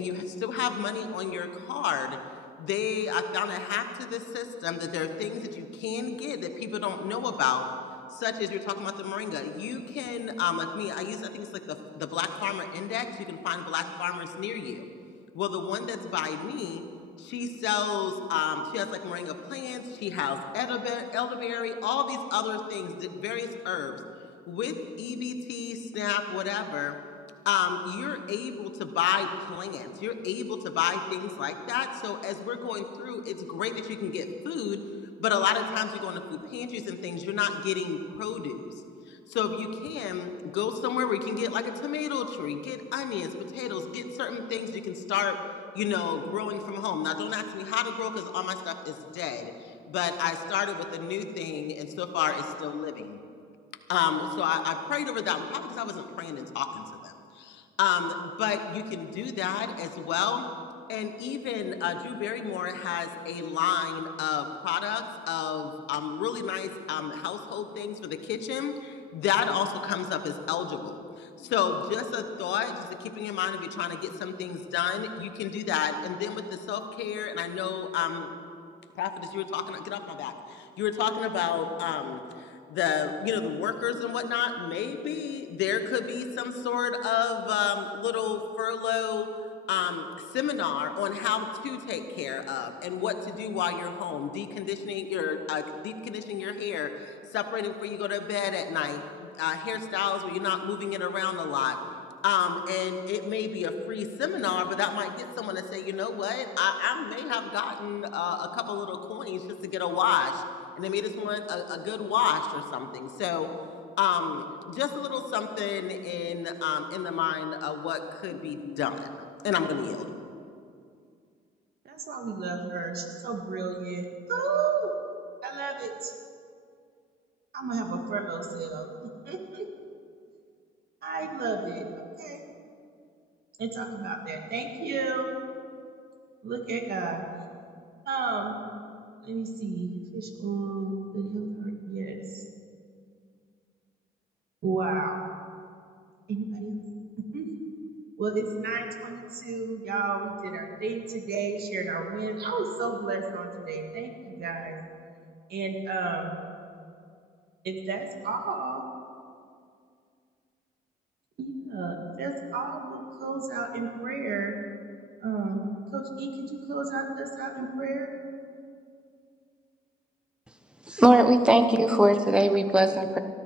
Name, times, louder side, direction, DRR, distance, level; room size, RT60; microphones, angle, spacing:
voice 1, 0.0-2.2 2.6-7.7 8.1-14.9 15.3-16.8 17.2-24.0 24.5-27.0 27.4-34.8 35.2-38.7 39.1-45.4 45.7-53.2 53.9-60.4 60.9-78.3 78.9-89.3 89.7-101.8 102.2-110.4 110.8-113.5 114.0-119.1 119.4-120.1, left 8 dB, 90° left, 8 dB, 1.1 m, -30 dB
voice 2, 121.9-124.9 125.4-126.1 127.5-129.7 131.0-132.4 133.6-135.3 136.4-137.2 138.1-138.6 139.2-142.4 144.6-145.2 146.3-146.7 147.3-147.5 148.2-154.8 155.5-156.4 157.6-158.8 161.4-164.6 165.2-165.6 165.9-168.1, right 4 dB, 65° right, 4 dB, 2.0 m, -32 dB
voice 3, 170.9-173.2, right 1 dB, 5° right, 8 dB, 1.1 m, -20 dB
19.0 x 13.0 x 4.6 m, 2.3 s
cardioid pair, 85°, 18 cm